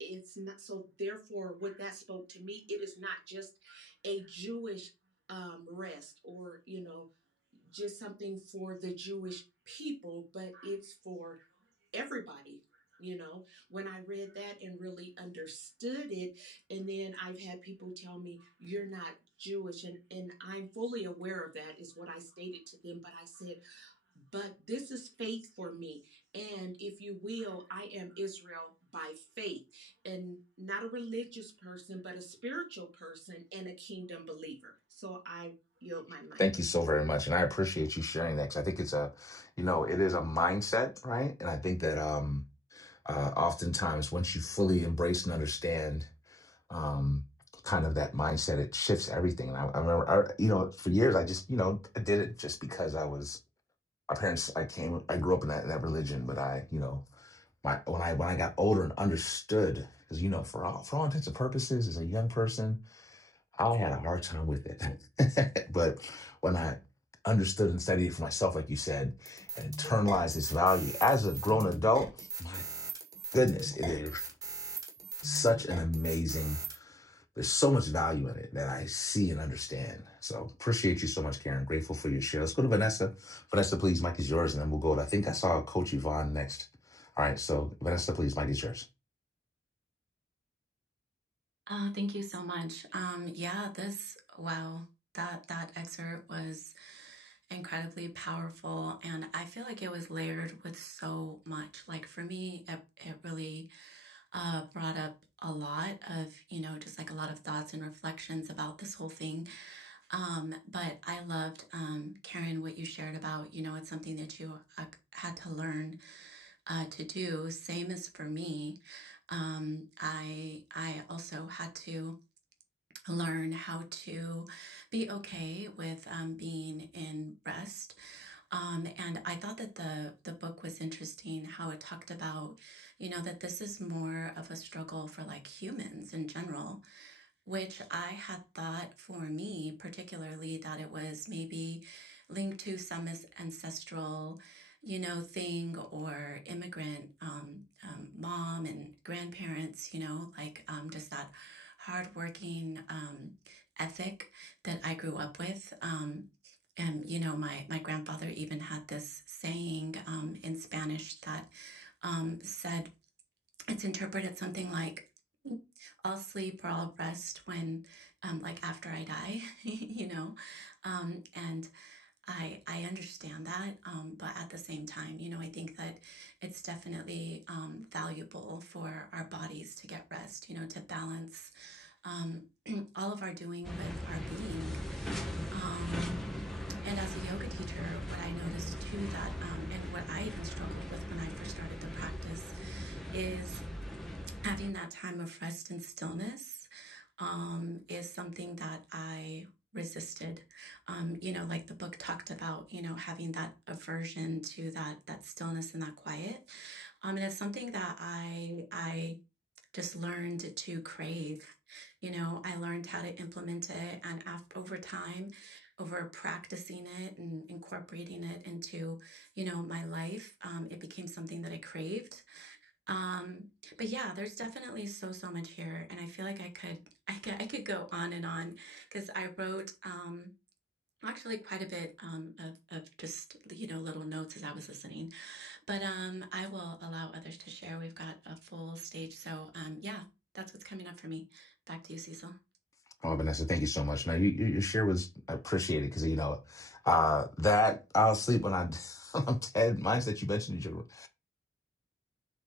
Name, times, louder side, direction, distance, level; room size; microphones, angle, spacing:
voice 1, 0.0-4.9 5.3-7.1 7.6-11.5 11.9-12.6 12.9-35.5 35.8-36.4, right 1 dB, 85° right, 2.5 m, -42 dB
voice 2, 36.4-42.4 42.7-46.1 46.7-47.2 47.6-53.4 54.1-57.4 57.6-63.2 63.6-66.8 67.2-72.6 73.3-74.2 75.2-76.6 76.9-77.0 77.4-86.7 86.9-88.9 243.0-251.1, left 1 dB, 20° left, 0.6 m, -30 dB
sound 1, 69.3-76.8, right 3 dB, 20° right, 2.0 m, -39 dB
voice 3, 91.7-94.9 95.1-105.1 105.4-122.2 123.0-162.9 163.7-165.0 165.4-186.1 186.8-193.6 194.4-209.2 209.7-226.8 227.1-230.3 231.0-240.0 240.3-242.4, right 1 dB, 65° right, 1.5 m, -40 dB
sound 2, 183.6-194.7, equal, ahead, 1.1 m, -40 dB
7.2 x 4.3 x 4.6 m
head